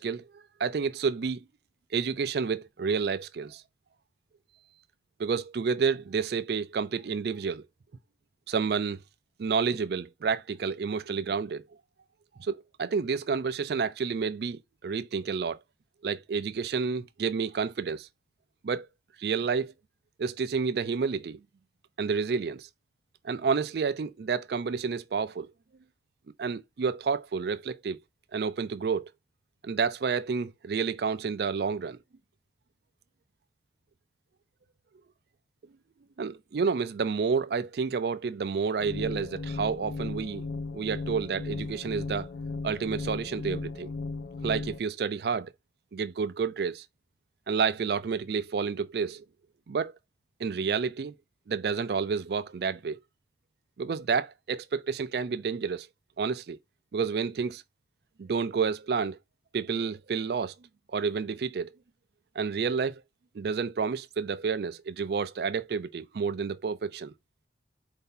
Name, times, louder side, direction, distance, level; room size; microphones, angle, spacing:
voice 1, 0.0-1.4 1.9-3.6 5.2-7.6 8.5-9.0 9.4-11.6 12.4-15.6 16.0-18.1 18.6-18.9 19.2-19.7 20.2-21.4 22.0-22.7 23.2-25.5 26.4-28.0 28.3-29.1 29.6-32.0 36.2-40.5 40.7-42.3 42.6-43.9 44.4-45.5 45.9-46.9 47.5-49.2 49.7-49.9 50.4-51.1 51.5-53.0 53.8-55.9 56.2-56.6 56.9-57.6 58.2-59.2 59.5-60.5 60.9-61.7 62.4-63.0 63.3-67.1, right 5 dB, 60° right, 0.4 m, -30 dB
sound 1, 38.8-44.8, left 3 dB, 65° left, 0.4 m, -36 dB
4.5 x 2.7 x 3.8 m
head